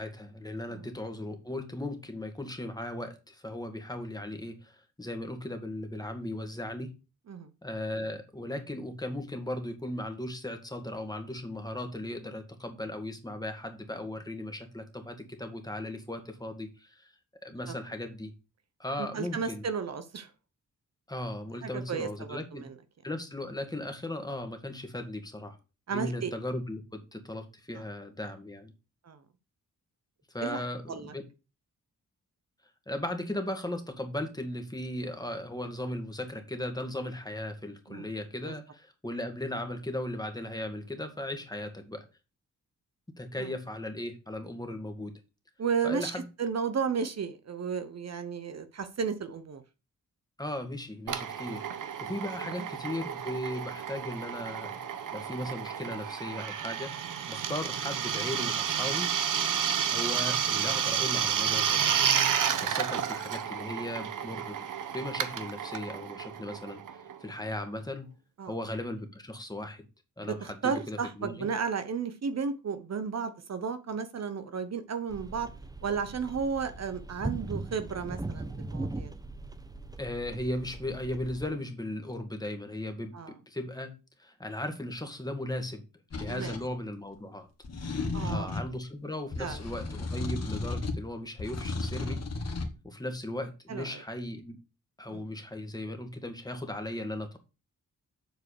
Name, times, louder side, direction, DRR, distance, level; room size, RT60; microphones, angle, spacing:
voice 1, 0.0-6.9 7.6-17.1 17.4-18.3 18.8-19.6 21.1-22.7 23.0-25.6 25.9-28.7 30.3-31.2 32.9-42.0 43.2-45.1 45.8-46.2 50.4-54.8 55.1-56.9 57.3-59.1 59.9-62.0 62.5-64.7 64.9-68.1 68.5-69.9 70.2-71.5 80.0-83.2 83.5-83.9 84.2-85.8 86.1-87.5 88.3-92.2 92.8-94.6 95.0-97.4, left 1 dB, 10° left, 6 dB, 1.9 m, -37 dB
voice 2, 19.0-20.3 21.6-22.7 25.9-26.3 27.8-27.9 29.0-29.2 30.4-30.6 30.9-31.1 37.9-38.0 38.5-38.6 43.4-43.5 45.6-49.6 52.6-52.7 62.6-62.8 68.4-68.5 70.2-75.5 75.8-79.1 83.1-83.3 86.3-86.6 88.1-88.5 89.4-89.6 93.7-94.0 95.1-95.2, right 6 dB, 55° right, 10 dB, 0.9 m, -33 dB
Drill, 51.1-67.4, right 8 dB, 75° right, 1.0 m, -31 dB
sound 1, 75.1-81.5, right 2 dB, 10° right, 0.9 m, -39 dB
sound 2, 86.1-86.6 87.6-88.7 89.3-91.1 91.4-92.7, left 3 dB, 55° left, 1.8 m, -34 dB
7.8 x 4.8 x 6.6 m, 0.31 s
wide cardioid pair, 100°, 32 cm